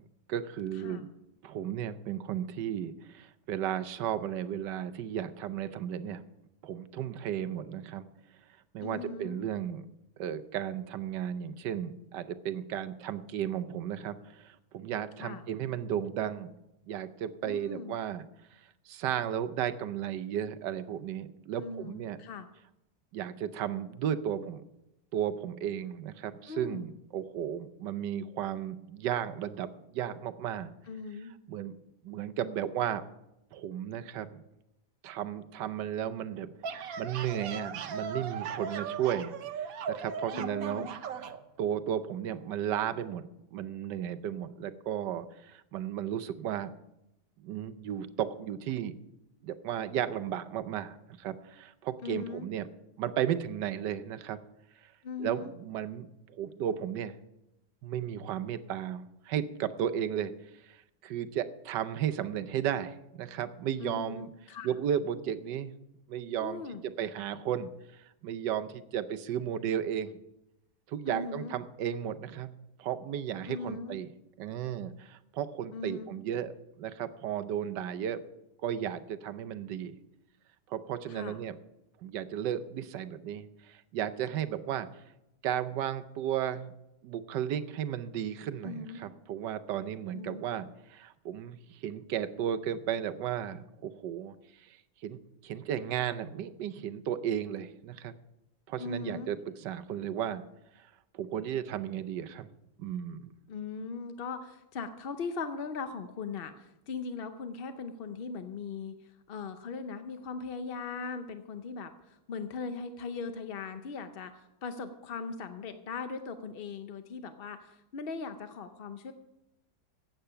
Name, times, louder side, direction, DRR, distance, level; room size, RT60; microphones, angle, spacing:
voice 1, 0.3-1.1 1.4-6.2 6.6-8.1 8.7-9.9 10.2-16.5 16.9-18.3 18.9-22.2 23.1-24.6 25.1-30.7 31.5-31.7 32.0-33.0 33.5-34.4 35.0-36.5 37.0-40.9 41.6-46.7 47.4-49.0 49.4-52.7 53.0-54.4 54.8-54.9 55.2-57.1 57.8-60.3 60.6-64.3 64.6-65.7 66.1-70.2 70.9-72.5 72.8-74.1 74.4-78.2 78.6-80.0 80.7-81.6 82.0-84.9 85.4-86.7 87.0-94.8 95.0-98.1 98.7-100.4 101.1-102.5 102.8-103.3, right 10 dB, 90° right, 11 dB, 1.4 m, -34 dB
voice 2, 8.8-9.4 15.2-15.4 17.4-18.0 21.5-22.5 26.5-26.9 30.9-31.3 40.3-40.9 52.0-52.5 55.0-55.5 63.8-64.8 66.4-66.8 71.1-71.6 73.4-74.0 75.7-76.1 81.1-81.4 88.6-89.0 90.1-90.4 98.8-99.3 103.5-119.1, left 4 dB, 55° left, 8 dB, 0.6 m, -39 dB
sound 1, 36.4-41.4, right 6 dB, 60° right, 1.1 m, -38 dB
15.0 x 9.0 x 5.7 m, 0.90 s
omnidirectional pair, 1.8 m